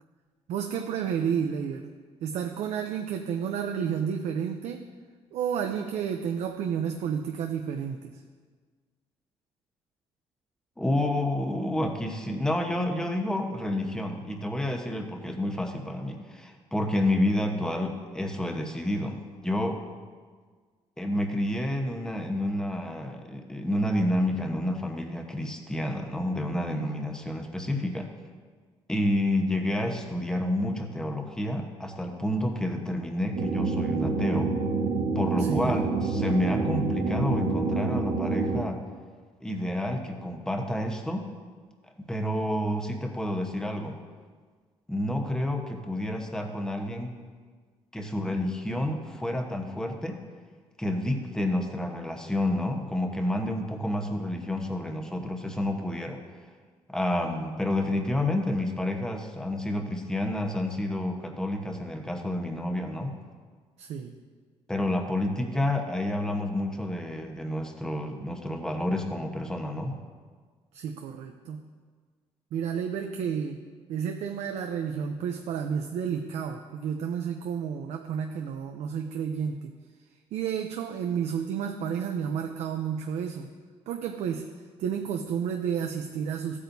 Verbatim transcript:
¿Vos qué preferís, Leiber? ¿Estar con alguien que tenga una religión diferente o alguien que tenga opiniones políticas diferentes? Uh, aquí sí. No, yo, yo digo religión y te voy a decir el por qué. Es muy fácil para mí. Porque en mi vida actual eso he decidido. Yo eh, me crié en una, en una, eh, en una dinámica, en una familia cristiana, ¿no? De una denominación específica. Y llegué a estudiar mucha teología hasta el punto que determiné que yo soy un ateo, por lo cual Sí, se me ha complicado encontrar a la pareja ideal que comparta esto, pero sí te puedo decir algo. No creo que pudiera estar con alguien que su religión fuera tan fuerte que dicte nuestra relación, ¿no? Como que mande un poco más su religión sobre nosotros. Eso no pudiera. Am, pero definitivamente mis parejas han sido cristianas, han sido católicas en el caso de mi novia, ¿no? sí. Pero la política, ahí hablamos mucho de, de nuestros, nuestros valores como persona, ¿no? Sí, correcto. Mira, Leiber, que ese tema de la religión, pues para mí es delicado, porque yo también soy como una persona que no, no soy creyente. Y de hecho, en mis últimas parejas me ha marcado mucho eso, porque pues tienen costumbres de asistir a sus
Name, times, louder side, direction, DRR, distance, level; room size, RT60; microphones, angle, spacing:
voice 1, 0.5-1.9 2.2-4.9 5.3-8.1 35.4-35.8 63.8-64.1 70.7-71.7 72.5-73.6 73.9-79.7 80.3-83.5 83.9-84.5 84.8-86.6, right 7 dB, 80° right, 5 dB, 0.6 m, -31 dB
voice 2, 10.8-19.8 21.0-28.1 28.9-34.5 35.1-38.8 39.4-41.2 42.1-44.0 44.9-47.2 47.9-50.2 50.8-56.2 56.9-63.2 64.7-70.0, left 1 dB, 5° left, 3 dB, 1.0 m, -29 dB
sound 1, 33.3-38.6, right 4 dB, 55° right, 1.2 m, -27 dB
14.5 x 8.5 x 2.7 m, 1.5 s
cardioid pair, 120°, 11 cm